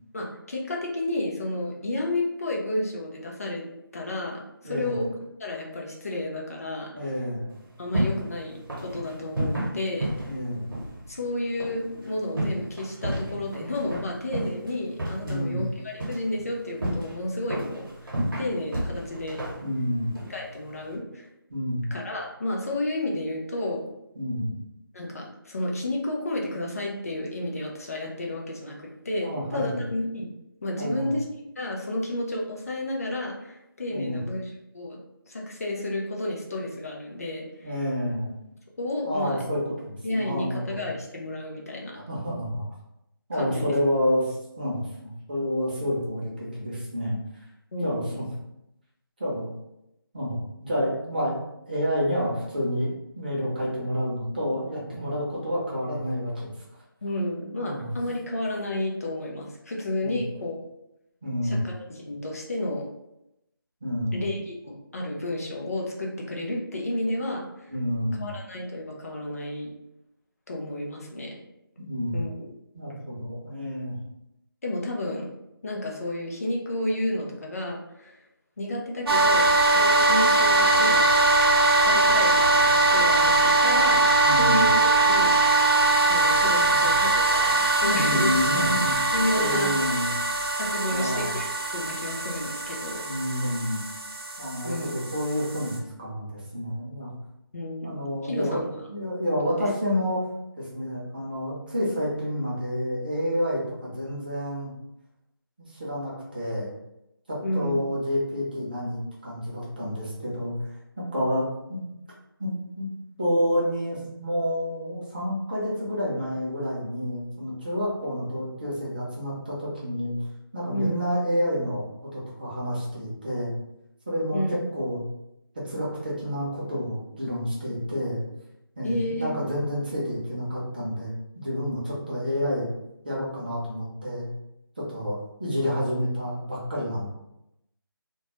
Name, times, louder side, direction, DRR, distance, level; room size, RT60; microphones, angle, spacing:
voice 1, 0.1-3.6 3.9-5.1 5.4-6.9 7.8-10.3 11.1-15.7 15.9-19.4 20.3-21.3 21.9-23.9 24.9-30.3 30.6-31.2 31.6-34.4 34.7-35.0 35.3-37.7 38.8-39.4 40.0-42.0 43.3-43.6 47.7-48.2 57.0-60.6 61.4-62.9 64.1-67.7 68.2-69.7 70.5-71.4 72.1-72.5 74.6-75.3 75.6-78.2 78.6-81.1 81.6-85.4 86.1-88.3 89.1-89.7 90.6-91.4 91.7-93.0 94.6-95.0 97.5-98.8 99.3-99.6 107.4-107.8 120.7-121.0 124.3-124.6 128.8-129.3, left 1 dB, 40° left, -2 dB, 0.5 m, -31 dB
voice 2, 4.6-4.9 6.9-7.5 10.3-10.7 15.2-15.6 19.6-20.1 21.5-21.9 24.1-24.6 29.2-29.8 30.8-31.1 33.9-34.2 37.6-38.3 39.0-40.8 41.9-42.7 43.3-47.2 47.8-48.2 49.2-49.5 50.1-51.3 51.7-56.5 57.6-57.9 60.0-60.2 61.2-61.7 63.8-64.3 67.7-68.3 71.8-72.2 72.7-74.0 84.2-84.6 86.6-86.9 87.8-88.9 89.4-90.1 90.9-91.3 93.0-93.8 94.4-97.1 97.8-100.2 100.6-104.7 105.6-106.7 107.3-110.5 111.0-111.8 112.4-112.9 113.2-120.2 120.5-121.9 122.1-123.5 124.1-125.0 125.6-128.2 128.8-132.7 133.0-134.3 134.8-137.1, equal, 25° right, -6 dB, 0.5 m, -29 dB
sound 1, 7.5-21.0, right 1 dB, 65° right, 0.8 m, -33 dB
sound 2, 79.1-95.8, right 2 dB, 85° right, 0.5 m, -22 dB
2.2 x 2.0 x 2.8 m, 0.86 s
figure-of-eight pair, 165°, 12 cm